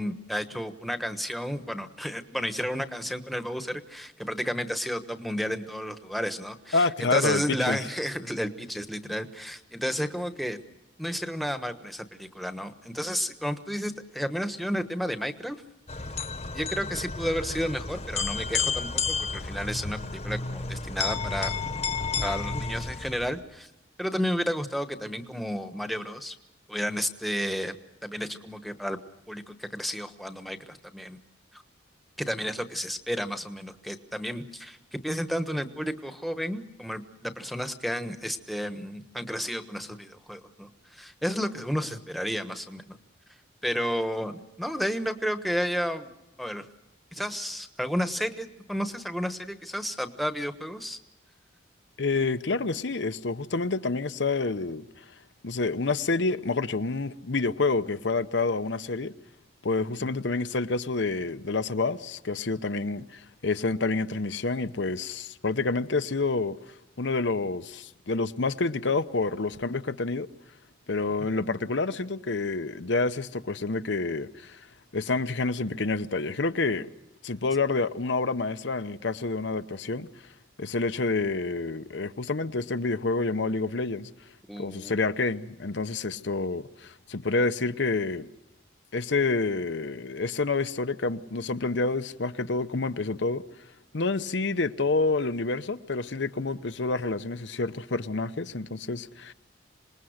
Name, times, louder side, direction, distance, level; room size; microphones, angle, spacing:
voice 1, 0.0-10.6 11.0-15.6 16.5-21.5 22.2-23.7 24.0-26.3 26.7-27.8 28.0-29.0 29.3-31.2 31.5-31.6 32.2-34.8 35.0-43.0 43.6-46.1 46.4-46.7 47.1-51.0 60.0-60.1 84.5-85.0, equal, ahead, 1.2 m, -32 dB
voice 2, 6.7-7.8 52.0-55.0 55.4-59.1 59.6-66.6 67.0-70.3 70.9-74.6 74.9-76.9 77.2-80.1 80.6-84.1 84.6-88.3 88.9-93.4 93.9-99.3, left 3 dB, 70° left, 0.8 m, -28 dB
sound 1, 15.9-23.4, left 5 dB, 35° left, 1.1 m, -31 dB
26.5 x 20.5 x 6.5 m
head